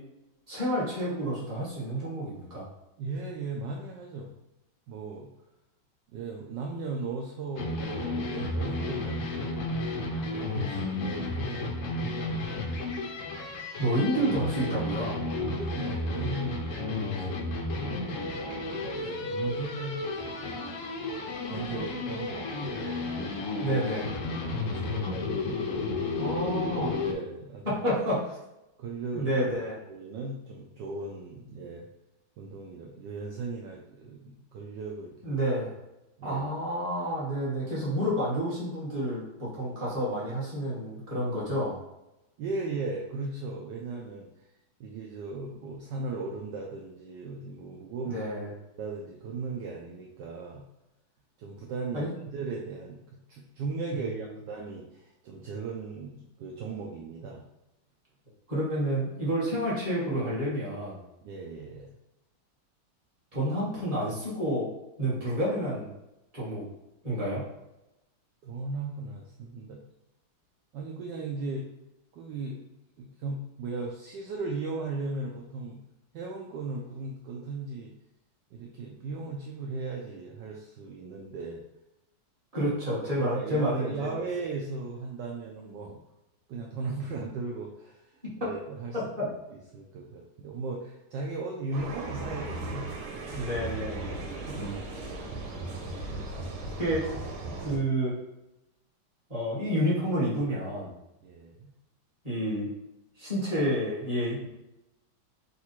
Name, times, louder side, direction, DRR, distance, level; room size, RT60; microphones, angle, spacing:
voice 1, 0.5-2.6 13.8-15.2 23.6-24.1 26.1-27.0 27.6-28.4 29.1-29.8 35.2-35.7 36.2-41.8 48.1-48.5 51.9-52.1 53.9-54.4 58.5-61.0 63.3-64.7 65.0-65.9 66.3-66.6 67.0-67.4 82.5-84.1 88.2-88.3 88.9-89.3 93.3-94.2 94.5-94.7 96.8-97.0 97.6-98.1 99.3-100.9 102.2-102.7 103.2-104.4, equal, 20° right, -8 dB, 1.5 m, -29 dB
voice 2, 3.0-4.3 4.9-5.3 6.1-9.6 10.3-12.7 15.5-17.5 18.2-20.5 21.5-23.1 24.3-25.2 26.0-26.3 26.6-27.8 28.8-29.3 29.9-31.9 32.4-35.4 36.2-36.4 42.4-44.3 44.8-48.2 48.8-50.6 51.4-52.1 52.3-53.0 53.3-57.4 61.2-61.9 68.4-69.8 70.7-71.7 72.1-72.6 73.0-75.8 76.1-77.9 78.5-81.6 83.2-86.0 86.5-88.0 88.4-92.9 101.2-101.7, right 3 dB, 70° right, 0 dB, 1.1 m, -37 dB
sound 1, 7.6-27.1, left 2 dB, 80° left, 0.7 m, -32 dB
sound 2, 91.7-97.8, right 2 dB, 90° right, 1.6 m, -37 dB
4.0 x 2.6 x 4.3 m, 0.92 s
omnidirectional pair, 2.2 m